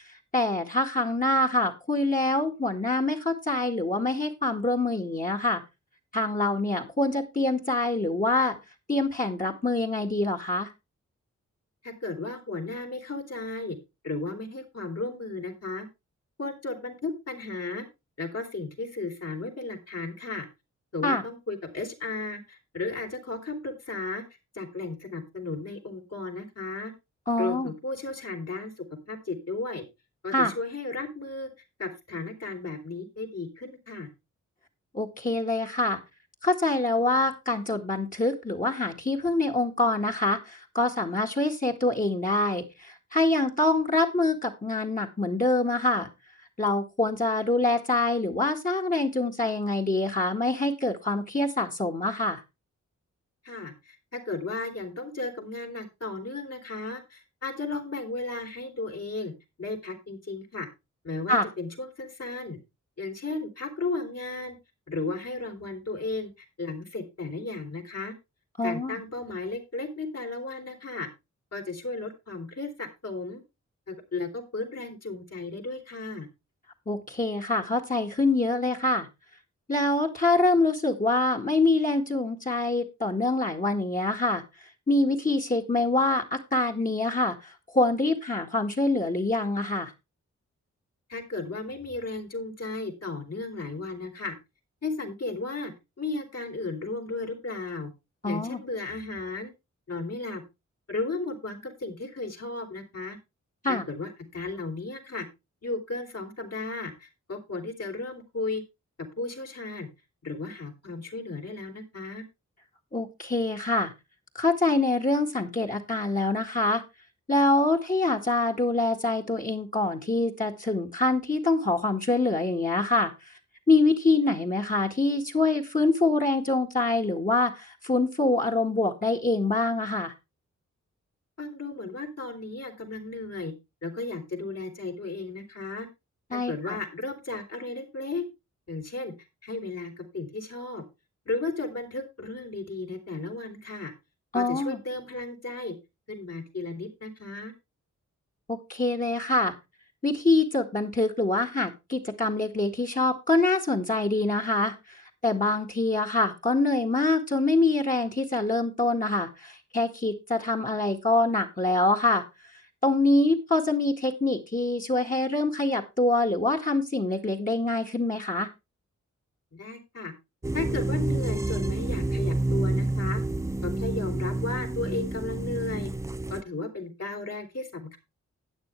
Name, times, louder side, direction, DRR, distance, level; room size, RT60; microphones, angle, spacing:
voice 1, 0.3-5.6 6.1-8.6 8.9-10.7 21.0-21.2 27.3-27.7 30.3-30.5 34.9-36.0 36.4-46.1 46.6-52.4 61.3-61.5 68.6-69.0 76.9-79.1 79.7-84.4 84.9-89.9 98.2-98.6 103.6-103.9 112.9-113.9 114.4-116.8 117.3-123.1 123.7-130.1 136.3-136.8 144.3-144.8 148.5-149.5 150.0-162.2 162.8-168.5, left 2 dB, 25° left, 1 dB, 1.9 m, -25 dB
voice 2, 11.8-13.8 14.0-15.9 16.4-17.9 18.2-20.5 20.9-24.2 24.5-26.9 27.4-29.8 30.2-31.5 31.8-34.1 53.4-59.3 59.6-60.7 61.0-62.6 63.0-64.6 64.9-66.3 66.6-68.1 68.6-71.1 71.5-73.4 73.9-76.3 91.1-94.3 94.8-97.9 98.2-99.5 99.9-100.4 100.9-103.2 103.7-105.2 105.6-108.6 109.2-109.9 110.2-112.2 131.4-133.5 133.8-135.9 136.3-138.2 138.7-139.1 139.4-140.8 141.2-143.9 144.3-145.7 146.1-147.5 169.5-170.1 170.5-173.2 173.6-175.9 176.3-178.0, left 3 dB, 55° left, 2 dB, 3.6 m, -34 dB
sound 1, 170.4-176.4, right 2 dB, 10° right, 0.6 m, -28 dB
12.5 x 8.9 x 3.3 m, 0.25 s
cardioid pair, 65°, 30 cm